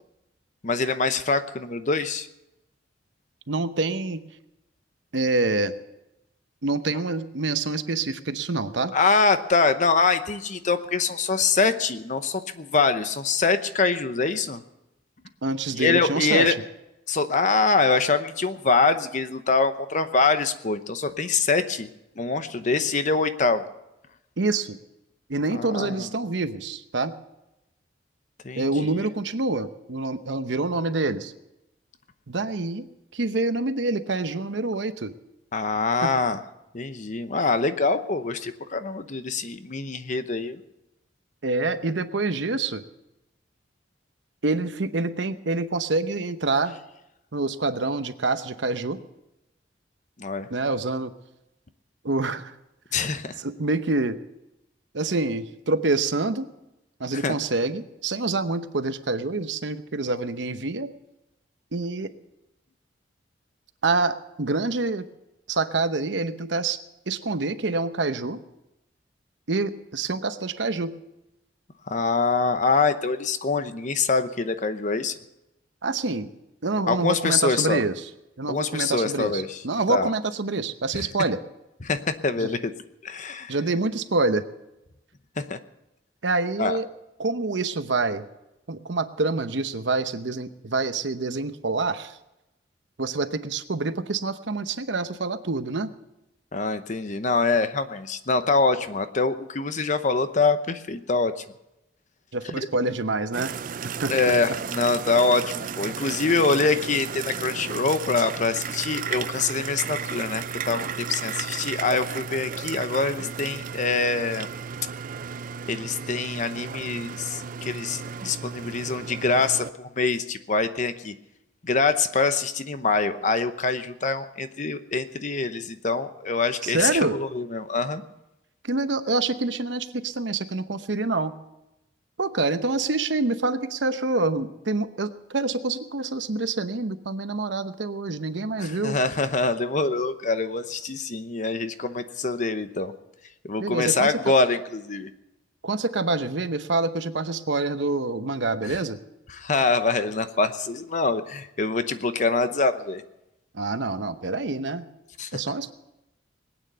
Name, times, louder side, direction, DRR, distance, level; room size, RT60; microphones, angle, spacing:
voice 1, 0.6-2.3 8.9-14.6 15.7-16.5 17.1-21.9 22.2-23.7 25.5-26.1 28.4-29.0 35.5-36.4 36.7-40.6 50.2-50.5 52.9-53.4 57.1-57.4 71.9-75.2 76.9-77.8 78.5-79.6 79.9-80.1 80.9-81.0 81.8-82.7 83.0-83.6 85.4-85.6 86.6-86.8 96.5-101.4 102.4-102.7 104.1-114.5 115.7-121.1 121.6-128.0 138.6-142.9 143.4-145.1 148.6-148.8 149.3-153.0 155.2-155.4, left 4 dB, 45° left, 11 dB, 0.9 m, -24 dB
voice 2, 3.5-4.2 5.1-5.7 6.6-8.9 15.4-16.5 24.4-24.8 25.3-27.1 28.5-31.3 32.3-32.8 33.1-35.1 36.0-36.1 41.4-42.8 44.4-46.7 47.3-49.0 50.5-51.1 52.0-52.5 53.4-54.2 54.9-56.4 57.0-60.9 61.7-62.1 63.8-65.1 65.5-66.8 67.1-68.4 69.5-70.9 75.8-76.3 76.6-77.9 78.4-81.4 82.4-82.5 83.5-84.4 86.2-86.9 87.2-88.2 88.7-92.1 93.0-95.9 102.3-103.5 103.8-104.1 126.6-127.2 128.7-131.3 132.2-138.9 143.6-144.3 145.6-149.0 153.5-154.8 155.3-155.7, right 3 dB, 80° right, 11 dB, 0.9 m, -26 dB
sound 1, 103.3-119.7, right 7 dB, 45° right, 0.5 m, -34 dB
20.5 x 9.1 x 6.8 m, 0.91 s
head